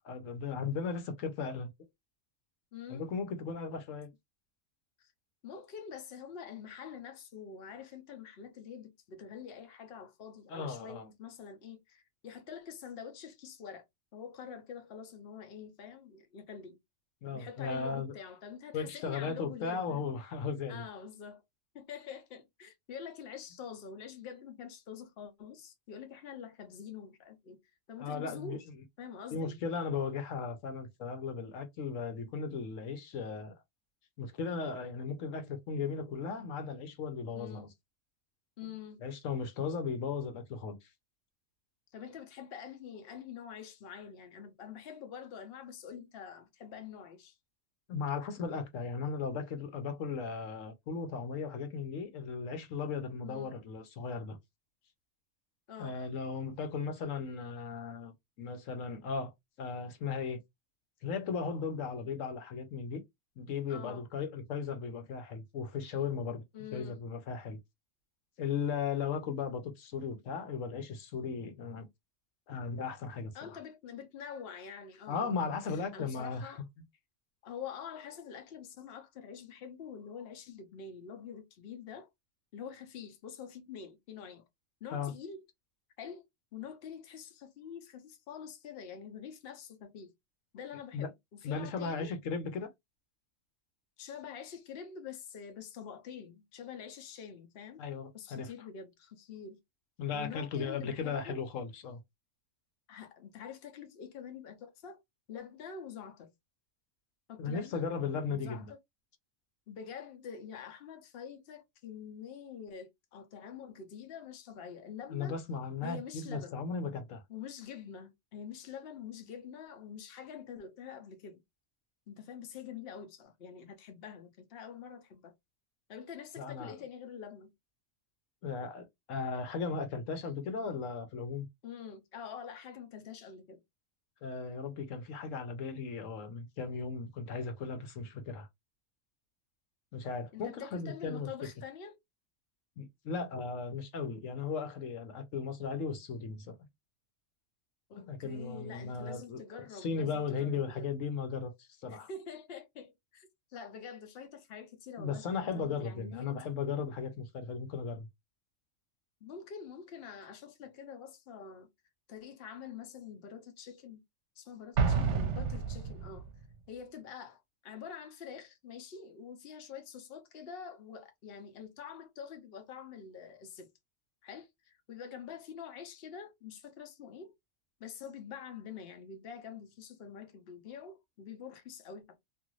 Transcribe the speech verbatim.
عندنا عندنا لسه بخفة أقل. امم عندكم ممكن تكون أغلى شوية. ممكن، بس هما المحل نفسه، عارف انت المحلات اللي هي بت- بتغلي اي حاجة على الفاضي، على اه شوية اه مثلا ايه، يحط لك السندوتش في كيس ورق، فهو قرر كده خلاص ان هو ايه، فاهم، يغليه، اه فبيحط عليه اللوجو آه، بتاعه. طب انت شوية هتحاسبني على اشتغالات اللوجو وبتاع ليه؟ وهو هو زي. اه بالظبط. بيقول لك العيش طازه، والعيش بجد ما كانش طازه خالص، بيقول لك احنا اللي خابزينه ومش عارف ايه. طب ما اه لا تخبزوش، دي, فاهم دي قصدي؟ مشكلة أنا بواجهها فعلا في أغلب الأكل، بيكون العيش مشكلة. يعني ممكن الأكل تكون جميلة كلها ما عدا العيش، هو اللي بيبوظها امم أصلا. امم العيش لو مش طازة بيبوظ الأكل خالص. طب انت بتحب انهي انهي نوع عيش معين؟ يعني انا انا بحب برضو انواع، بس قولي انت بتحب انهي نوع عيش. مع على حسب الأكل، يعني أنا لو باكل باكل آه، فول وطعمية وحاجات من دي، العيش الأبيض المدور امم الصغير ده. اه آه لو باكل مثلا آه مثلا اه, آه اسمها إيه، اللي هي بتبقى هوت دوج على بيض على حاجات من دي، دي بيبقى اه الكاي- الكايزر بيبقى فيها حلو، وفي الشاورما برضه الكايزر امم بيبقى فيها حلو. ال- لو اكل بقى بطاطس سوري وبتاع، يبقى العيش السوري آه، آه، ده احسن حاجه اه انت الصراحه. بت... بتنوع يعني، اه اه ما على حسب الاكل انا ما. بصراحة، هو اه على حسب الاكل، بس انا اكتر عيش بحبه اللي هو العيش اللبناني الابيض الكبير ده، اللي هو خفيف. بص هو في اتنين، في نوعين، نوع اه تقيل حلو، ونوع تاني تحسه خفيف خفيف خالص كده، يعني الرغيف نفسه خفيف، ده اللي انا ده بحبه. وفي ده اللي نوع شبه عيش تاني الكريب كده. شبه عيش الكريب، بس بس طبقتين، شبه العيش الشامي، فاهم؟ ايوه بس خطير عرفته. بجد، خطير. ده والنوع اكلته التاني اللي قبل كده حلو بحبه، خالص اه. ه- انت عارف تاكله في ايه كمان يبقى تحفة؟ لبنة وزعتر. حط انا نفسي لبنة اجرب اللبنه دي جدا. وزعتر. بجد يا احمد فايتك كمية اطعمة جديدة مش طبيعية. انا اللبنة بسمع عنها هي كتير مش بس لبن عمري ما اكلتها. ومش جبنة، هي مش لبن ومش جبنة ومش حاجة انت دقتها قبل كده، انت فاهم؟ بس هي جميلة قوي بصراحة، يعني هتحبها لو اكلتها اول مرة هتحبها. طب انت نفسك لا تاكل ايه انا تاني غير اللبنة؟ آه آه، حاجه ما اكلتهاش قبل كده ولا في العموم. امم اه اه لا، حاجة ما اكلتهاش قبل كده. آه يا ربي، كان في حاجه على بالي آه، من كام يوم كنت عايز اكلها بس مش فاكرها. مش عارف، انت ممكن بتاكل حد طب من نتكلم مطابخ وافتكر. تانية؟ لا آه مش قوي، يعني هو اخري الاكل المصري عادي والسوري مثلا. لكن اوكي، لا انت ما لازم تجرب، الصيني بقى لازم والهندي تجرب والحاجات بجد. دي ما جربتش الصراحه. لا بجد فايتك حاجات كتيرة والله، بس انا احب فكرتها اجرب، يعني يعني انا بحب اجرب حاجات مختلفه، ممكن اجرب. ممكن ممكن اشوف لك كده وصفة، طريقة عمل مثلا البراتا تشيكن. اسمها براتا تشيكن ولا باتر تشيكن؟ اه هي بتبقى عبارة عن فراخ ماشي، وفيها شوية صوصات كده، ويعني الطعم الطاغي بيبقى طعم ال- الزبدة. حلو. ويبقى جنبها في نوع عيش كده مش فاكرة اسمه ايه، بس هو بيتباع عندنا، يعني بيتباع جنب في سوبر ماركت بيبيعه، وبيبقوا رخيص قوي حتى.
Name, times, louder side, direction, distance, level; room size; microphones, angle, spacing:
voice 1, 0.1-1.7 2.9-4.1 10.5-11.1 17.2-18.1 18.7-20.8 28.0-28.6 29.3-33.5 34.2-37.7 39.0-40.8 47.9-54.4 55.8-58.1 58.4-59.3 59.6-60.4 61.0-63.0 63.4-66.4 66.7-67.6 68.4-71.9 72.5-73.5 75.1-76.5 84.9-85.1 90.9-91.1 91.4-92.7 97.8-98.5 100.0-102.0 107.4-108.7 115.1-117.2 126.4-126.7 128.4-131.5 134.2-138.5 139.9-141.3 142.8-146.6 147.9-149.4 149.7-152.1 155.0-158.1, left 5 dB, 80° left, 1.1 m, -36 dB
voice 2, 2.7-3.1 5.0-5.1 5.4-13.8 14.1-16.8 17.3-20.1 20.7-21.4 21.7-27.6 27.9-28.6 29.0-29.5 37.3-37.7 38.6-39.0 41.9-47.4 53.2-53.5 55.7-56.0 63.7-64.0 66.5-67.0 73.3-75.5 75.9-76.6 77.4-82.1 82.5-84.4 84.8-85.4 86.0-86.2 86.5-90.1 90.5-92.1 94.0-97.8 98.1-99.6 100.1-101.4 102.9-105.0 105.3-106.3 107.3-107.8 108.3-108.8 109.7-115.4 115.8-116.6 117.3-121.4 122.1-125.3 125.9-127.5 131.6-133.6 140.3-142.0 147.9-150.9 151.9-156.6 159.2-161.7 162.1-164.0 164.4-166.3 166.7-173.7 174.2-177.3 177.8-182.2, left 7 dB, 55° left, 0.8 m, -46 dB
Explosion, 164.8-166.4, right 5 dB, 65° right, 0.9 m, -30 dB
2.6 x 2.5 x 3.0 m
omnidirectional pair, 1.3 m